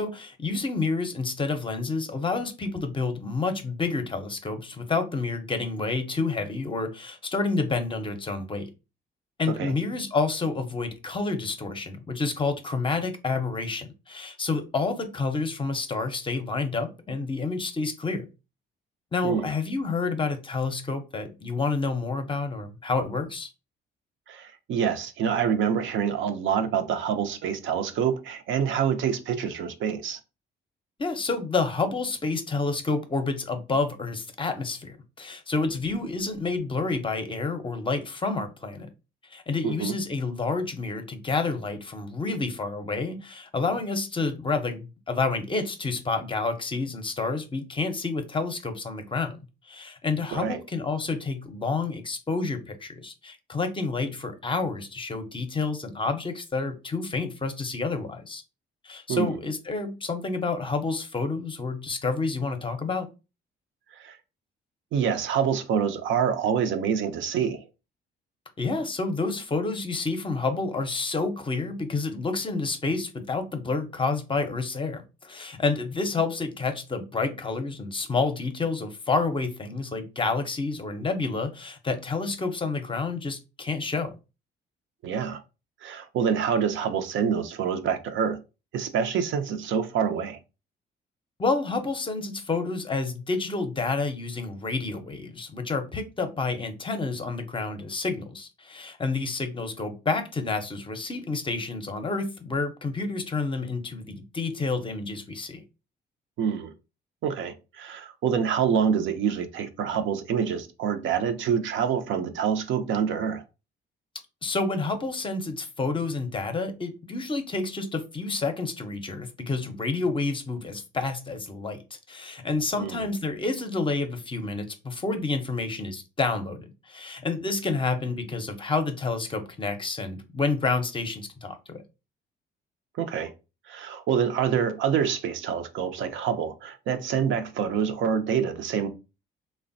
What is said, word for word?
So, using mirrors instead of lenses allows people to build much bigger telescopes without the mirror getting way too heavy or starting to bend under its own weight. And Okay. mirrors also avoid color distortion, which is called chromatic aberration. So all the colors from a star stay lined up and the image stays clear. Now, Hmm. have you heard about a telescope that you want to know more about or how it works? Yes, you know, I remember hearing a lot about the Hubble Space Telescope and how it takes pictures from space. Yeah, so the Hubble Space Telescope orbits above Earth's atmosphere, so its view isn't made blurry by air or light from our planet. And it Hmm. uses a large mirror to gather light from really far away, allowing us to, rather, allowing it to spot galaxies and stars we can't see with telescopes on the ground. And Hubble Right. can also take long exposure pictures, collecting light for hours to show details and objects that are too faint for us to see otherwise. So, Hmm. is there something about Hubble's photos or discoveries you want to talk about? Yes, Hubble's photos are always amazing to see. Yeah, so those photos you see from Hubble are so clear because it looks into space without the blur caused by Earth's air. And this helps it catch the bright colors and small details of faraway things like galaxies or nebula that telescopes on the ground just can't show. Yeah. Well, then how does Hubble send those photos back to Earth, especially since it's so far away? Well, Hubble sends its photos as digital data using radio waves, which are picked up by antennas on the ground as signals. And these signals go back to NASA's receiving stations on Earth, where computers turn them into the detailed images we see. Hmm. Okay. Well, then how long does it usually take for Hubble's images or data to travel from the telescope down to Earth? So when Hubble sends its photos and data, it usually takes just a few seconds to reach Earth because radio waves move as fast as light. And Hmm. sometimes there is a delay of a few minutes before the information is downloaded. And this can happen because of how the telescope connects and when ground stations can talk to it. Okay. Well, then are there other space telescopes like Hubble that send back photos or data the same?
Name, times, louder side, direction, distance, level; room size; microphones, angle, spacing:
voice 1, 0.0-8.7 9.4-18.3 19.1-23.5 31.0-38.9 39.2-49.4 49.6-58.4 58.8-63.1 68.6-84.1 91.4-105.6 114.4-121.8 122.1-131.8, left 3 dB, 25° left, 0.5 m, -29 dB
voice 2, 24.3-30.2 39.6-39.9 50.3-50.6 59.1-59.3 63.9-64.2 64.9-67.6 85.0-85.4 85.8-88.4 88.7-90.4 106.4-106.7 107.2-113.4 122.8-123.1 133.0-133.3 133.7-138.9, right 7 dB, 75° right, 0.5 m, -26 dB
3.2 x 2.1 x 2.5 m
cardioid pair, 90°, 20 cm